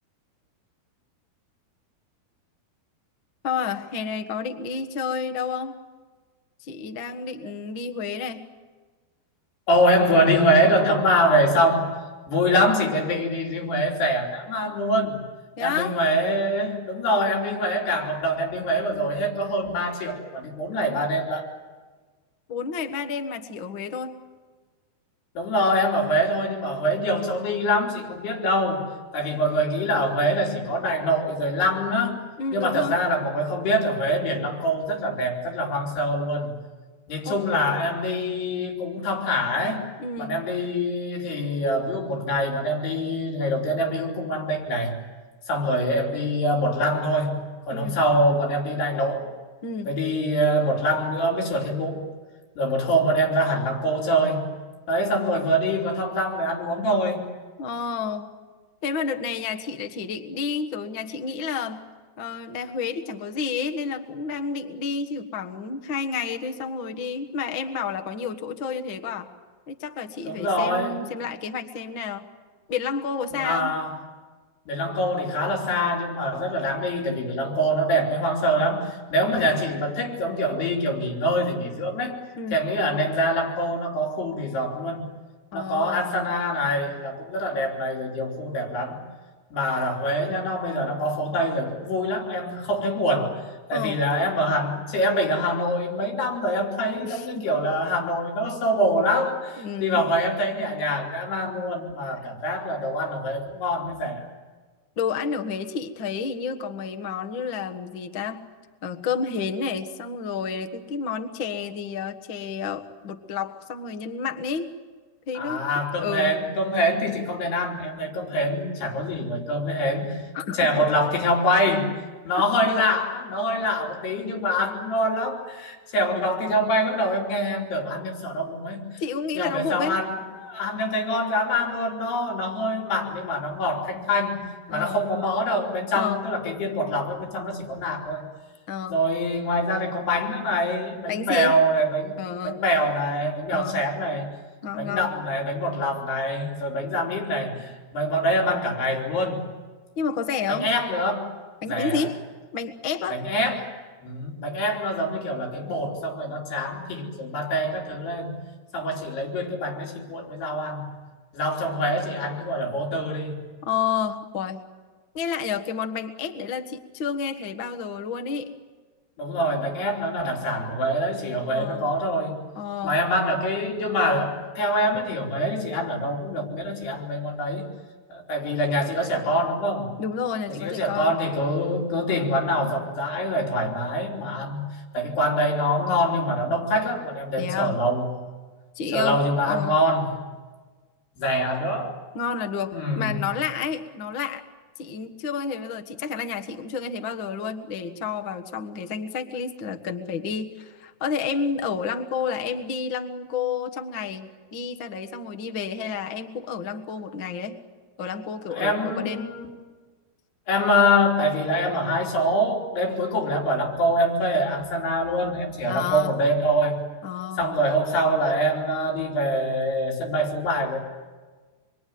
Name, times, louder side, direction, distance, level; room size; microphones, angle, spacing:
voice 1, 3.4-5.7 6.6-8.4 15.6-16.0 22.5-24.2 32.4-33.0 37.2-37.4 40.0-40.4 47.7-48.0 49.6-49.9 57.6-58.3 58.8-61.8 62.2-69.3 69.7-72.3 72.7-73.7 82.3-82.6 85.5-86.1 93.7-94.0 97.0-97.5 99.6-100.0 105.0-108.4 108.8-114.7 115.3-115.7 116.0-116.3 120.3-120.7 122.3-122.9 129.0-130.0 134.7-135.1 135.9-136.2 138.7-139.0 141.1-141.5 142.2-142.6 143.5-143.8 144.6-145.1 150.0-150.7 151.6-152.2 152.5-153.2 163.6-164.6 165.1-168.5 171.5-171.9 172.5-173.0 180.0-181.2 187.4-187.8 188.7-189.8 192.1-194.4 194.8-207.6 208.0-209.3 215.7-216.2 217.0-217.5, left 6 dB, 65° left, 1.2 m, -30 dB
voice 2, 9.7-12.0 12.3-15.2 15.6-21.5 25.4-32.2 32.5-36.5 37.1-39.9 40.2-45.0 45.5-49.3 49.9-52.1 52.6-54.6 54.9-57.3 70.3-71.0 73.4-74.0 74.7-82.2 82.5-85.1 85.5-89.0 89.5-104.3 115.4-122.0 122.3-128.9 129.4-138.3 138.9-144.3 144.8-149.5 150.5-151.3 151.6-152.1 153.1-153.8 154.0-158.4 158.7-161.0 161.3-163.4 169.2-172.4 172.8-177.7 178.1-180.0 180.5-188.2 188.9-190.3 191.2-192.0 192.7-193.2 208.5-209.5 210.5-216.9 217.4-220.8, equal, 85° left, 5.6 m, -24 dB
26.5 x 24.0 x 9.3 m
omnidirectional pair, 4.6 m